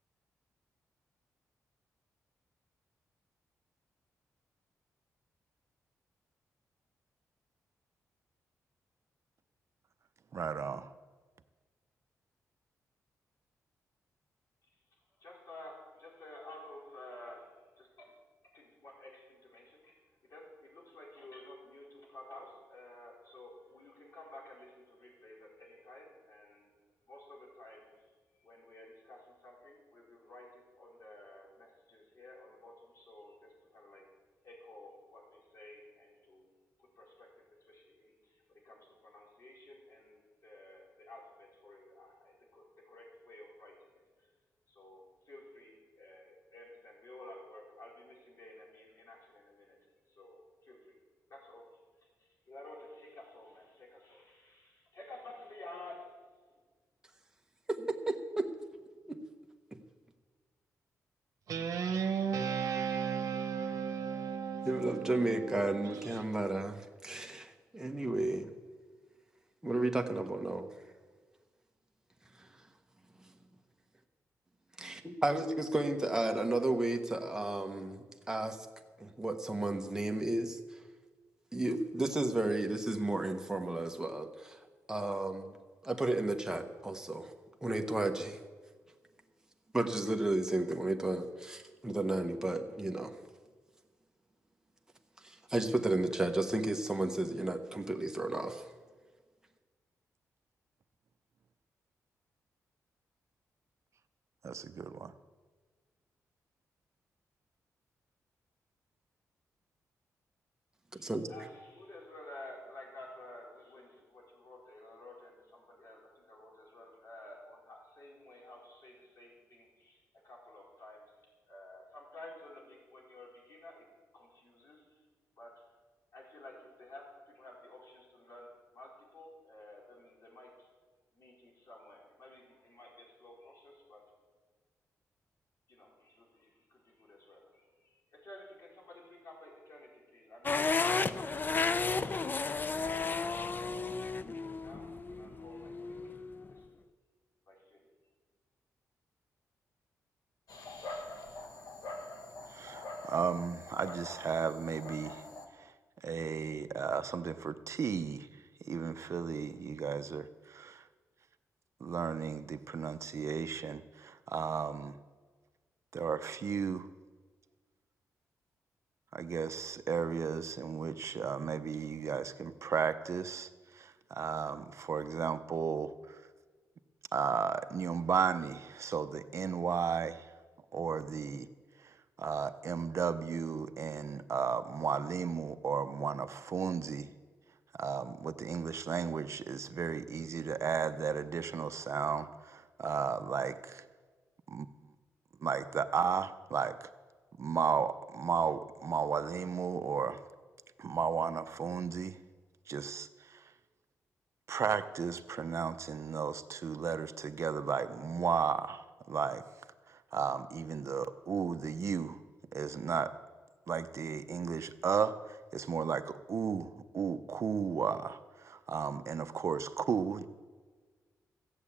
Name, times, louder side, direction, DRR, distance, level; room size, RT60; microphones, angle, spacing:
voice 1, 10.3-10.9 104.4-105.1 152.5-155.2 155.6-160.9 161.8-165.0 165.9-166.9 169.1-176.2 177.1-180.3 180.7-181.5 181.8-187.1 187.7-193.8 194.5-194.7 195.4-196.9 197.4-200.2 200.8-202.2 202.7-203.5 204.5-209.4 209.9-212.2 212.5-213.1 213.7-220.3, right 6 dB, 55° right, 11 dB, 0.6 m, -34 dB
voice 2, 15.2-17.5 17.8-18.1 18.5-20.0 20.3-26.7 27.1-27.9 28.4-30.5 30.8-34.0 34.4-36.5 37.0-37.3 37.6-44.0 44.7-49.8 50.1-51.0 51.3-51.6 52.2-56.1 110.9-121.1 121.5-123.8 124.1-124.8 125.4-125.5 126.1-128.5 128.7-130.7 131.1-134.0 135.7-144.1 144.5-146.1 146.5-146.8 147.5-147.9, left 1 dB, 55° left, -3 dB, 4.7 m, -53 dB
voice 3, 57.7-58.5 59.1-59.2 64.6-68.5 69.6-70.7 72.4-72.5 74.8-78.6 79.0-80.6 81.5-84.6 84.9-85.5 85.8-87.3 87.6-88.4 89.7-93.1 95.2-98.6 110.9-111.3, right 2 dB, 10° right, 4 dB, 1.2 m, -33 dB
Guitar, 61.5-66.2, right 6 dB, 75° right, 1.1 m, -35 dB
sound 1, 140.4-146.5, left 4 dB, 35° left, 0.5 m, -33 dB
Dog, 150.5-155.5, left 2 dB, 85° left, 1.5 m, -45 dB
14.5 x 7.3 x 8.5 m, 1.5 s
cardioid pair, 100°, 6 cm